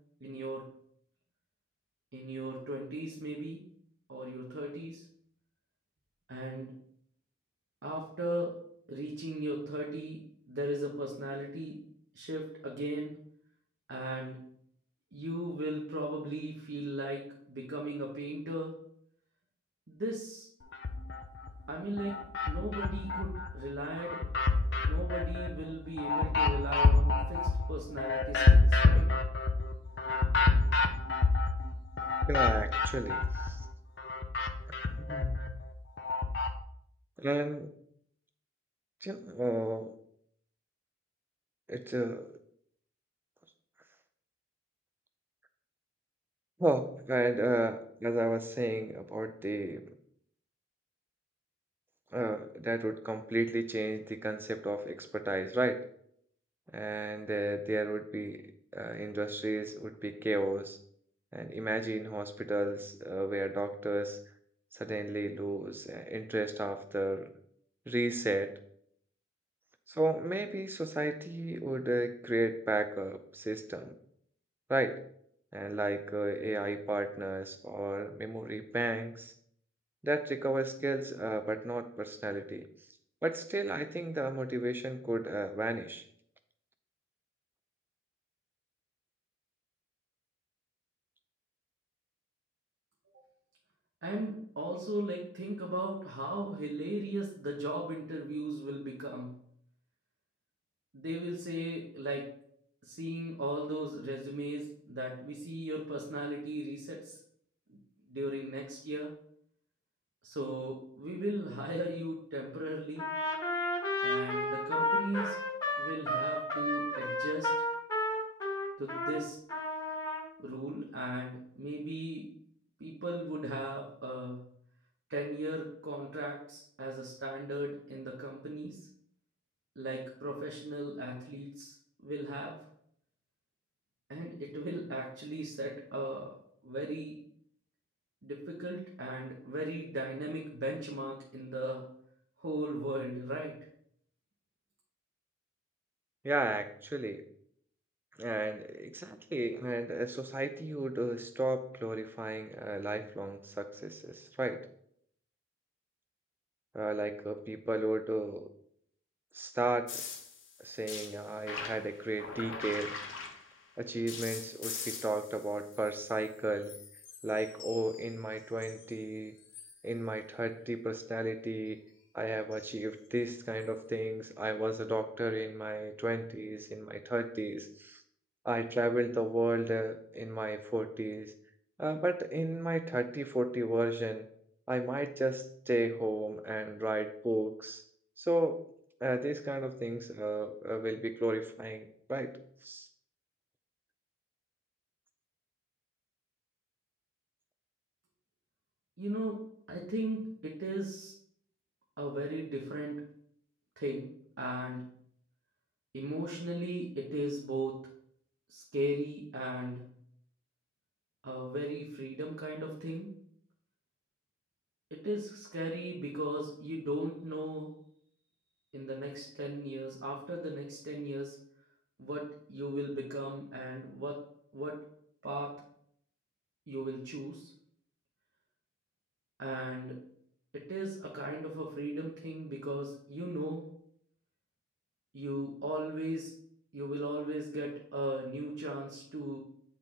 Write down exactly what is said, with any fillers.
in your in your twenties maybe, or your thirties, and after reaching your thirty there is a personality shift again, and you will probably feel like becoming a painter. This, I mean, like, nobody could rely, nobody will be able to rely on fixed personality skills, right? Yeah, actually. And you know, uh, it's a oh, and uh, as I was saying about the uh, that would completely change the concept of expertise, right? And uh, there would be uh, industries would be chaos. And imagine hospitals uh, where doctors suddenly lose uh, interest after reset. So maybe society would uh, create backup system, right? And like uh, A I partners or memory banks that recover skills uh, but not personality. But still, I think the motivation could uh, vanish. And also, like, think about how hilarious the job interviews will become. They will say, like, seeing all those resumes, that we see your personality resets during next year, so we will hire you temporarily, and the companies will have to adjust to this rule, and maybe people would have a ten year contracts as a standard in the companies, like professional athletes will have, and it will actually set a very difficult and very dynamic benchmark in the whole world, right? Yeah, actually. And exactly, and a society would uh, stop glorifying uh, lifelong successes, right? Uh, like uh, people would uh, start saying, I had a great decade. Achievements would be talked about per cycle, like, oh, in my twenty, in my thirty personality, I have achieved this kind of things. I was a doctor in my twenties, in my thirties. I traveled the world uh, in my forties. Uh, but in my thirty forty version, I might just stay home and write books. So, uh, these kind of things uh, uh, will be glorifying, right? You know, I think it is a very different thing, and emotionally it is both scary and a very freedom kind of thing. It is scary because you don't know in the next ten years, after the next ten years, what you will become and what what path you will choose. And it is a kind of a freedom thing because you know you always you will always get a new chance to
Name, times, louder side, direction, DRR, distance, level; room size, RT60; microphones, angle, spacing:
voice 1, 0.2-0.7 2.1-3.6 4.1-5.0 6.3-6.7 7.8-8.5 8.9-10.2 10.5-11.8 12.1-13.2 13.9-14.4 15.1-18.7 19.9-20.5 21.7-22.2 22.4-24.2 24.8-29.2 94.0-99.4 100.9-102.3 102.8-107.2 107.7-107.8 108.1-109.1 110.2-113.1 114.0-115.4 115.8-117.5 118.8-119.4 120.4-122.3 122.8-124.5 125.1-128.9 129.8-132.6 134.1-136.4 136.6-137.2 138.2-141.9 142.4-143.6 199.0-199.4 199.7-201.1 202.0-203.0 203.8-204.1 204.4-204.9 205.9-207.8 208.5-209.9 211.2-213.1 214.9-217.7 218.7-221.4 222.0-224.2 224.5-224.8 225.2-225.5 226.7-227.5 229.4-230.0 230.5-233.7 235.1-236.3 236.7-239.4, right 1 dB, 65° right, -1 dB, 0.9 m, -37 dB
sound 1, 20.7-21.5 22.0-23.6 24.0-33.7 34.0-36.6, left 3 dB, 60° left, 0.6 m, -28 dB
voice 2, 32.3-33.6 35.0-35.4 37.2-37.7 39.0-39.9 41.7-42.3 46.6-49.8 52.1-55.8 56.7-58.4 58.7-60.8 61.3-64.2 64.7-67.3 67.9-68.5 69.9-73.9 74.7-75.0 75.5-79.3 80.0-82.7 83.2-86.0 146.2-147.2 148.2-154.6 156.7-158.5 159.3-159.9 160.6-163.0 163.8-166.8 167.2-169.3 169.8-171.8 172.1-178.0 178.4-181.3 181.8-184.2 184.7-187.8 188.2-188.6 189.0-192.3 192.6-192.9, right 1 dB, 10° right, 9 dB, 0.4 m, -34 dB
Trumpet, 113.0-119.2 119.5-120.3, left 1 dB, 20° left, 1.4 m, -32 dB
sound 2, 159.9-163.7 164.1-166.3 166.6-169.0 169.4-169.8 172.5-172.7 173.6-173.7, left 5 dB, 80° left, 1.1 m, -43 dB
8.8 x 4.1 x 3.8 m, 0.67 s
head